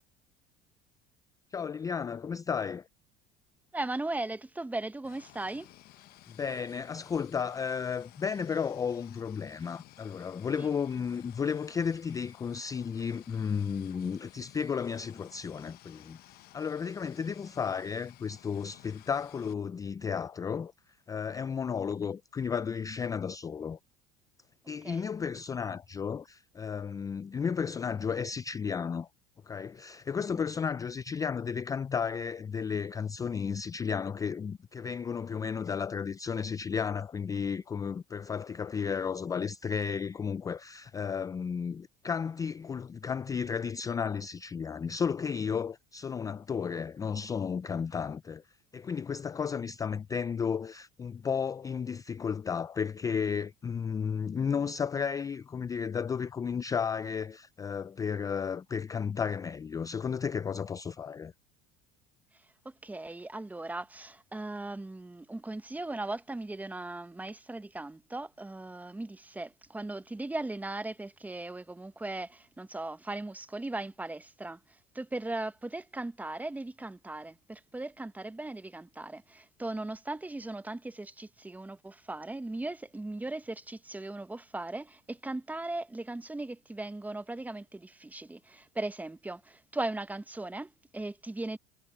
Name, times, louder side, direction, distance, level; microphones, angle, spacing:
voice 1, 1.5-2.9 6.3-16.2 16.5-20.7 21.1-23.8 24.7-29.1 29.5-48.4 48.7-61.3, left 6 dB, 20° left, 0.4 m, -33 dB
voice 2, 3.7-5.7 10.6-10.7 24.8-25.1 30.3-30.4 62.6-91.6, right 2 dB, 10° right, 0.9 m, -38 dB
sound 1, 5.0-19.5, left 16 dB, 60° left, 0.9 m, -56 dB
supercardioid pair, 105°, 18 cm